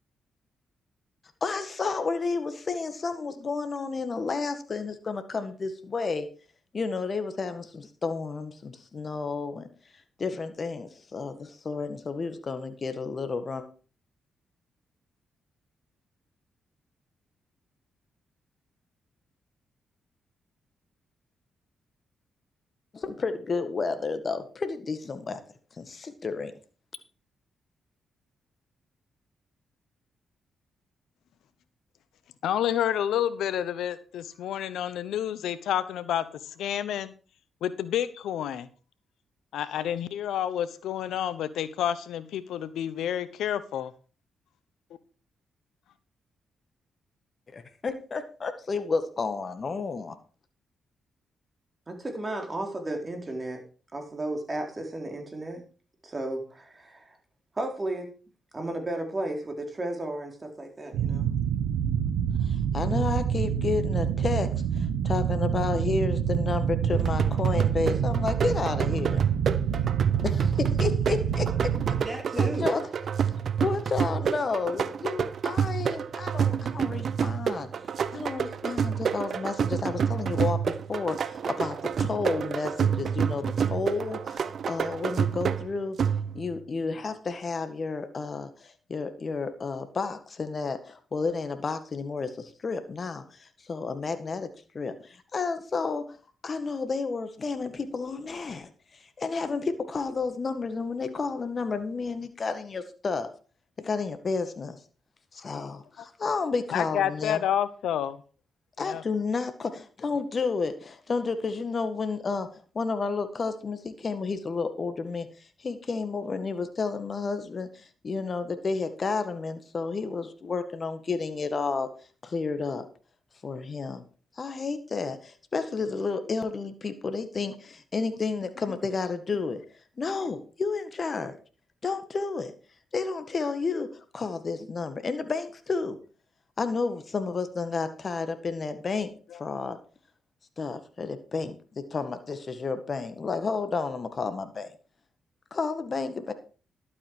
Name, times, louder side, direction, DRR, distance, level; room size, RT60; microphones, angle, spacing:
voice 1, 1.4-6.3 6.7-9.7 10.2-13.7 23.0-25.4 25.8-26.5 47.5-50.1 62.4-69.2 70.2-71.7 72.1-72.9 73.6-77.7 78.1-86.0 86.3-96.2 96.4-98.7 99.2-103.3 103.8-104.8 105.3-107.4 108.8-115.3 115.6-121.9 122.2-122.9 123.4-124.0 124.4-129.6 130.0-131.4 131.8-132.5 132.9-136.0 136.6-139.1 139.4-139.8 140.6-144.7 145.5-146.3, left 4 dB, 45° left, 10 dB, 1.7 m, -31 dB
voice 2, 32.4-36.3 36.6-37.1 37.6-38.7 39.5-43.9 106.7-108.2 108.8-109.0 128.7-128.8, left 10 dB, 75° left, 15 dB, 0.9 m, -29 dB
voice 3, 51.9-53.6 53.9-55.6 56.0-57.2 57.6-58.1 58.5-61.3 71.9-72.7, right 1 dB, 35° right, 3 dB, 4.2 m, -34 dB
sound 1, 60.9-72.0, right 8 dB, 80° right, 1.0 m, -27 dB
sound 2, 66.9-86.6, right 7 dB, 60° right, 0.6 m, -28 dB
12.0 x 8.6 x 4.8 m, 0.37 s
hypercardioid pair, 45°, 0 cm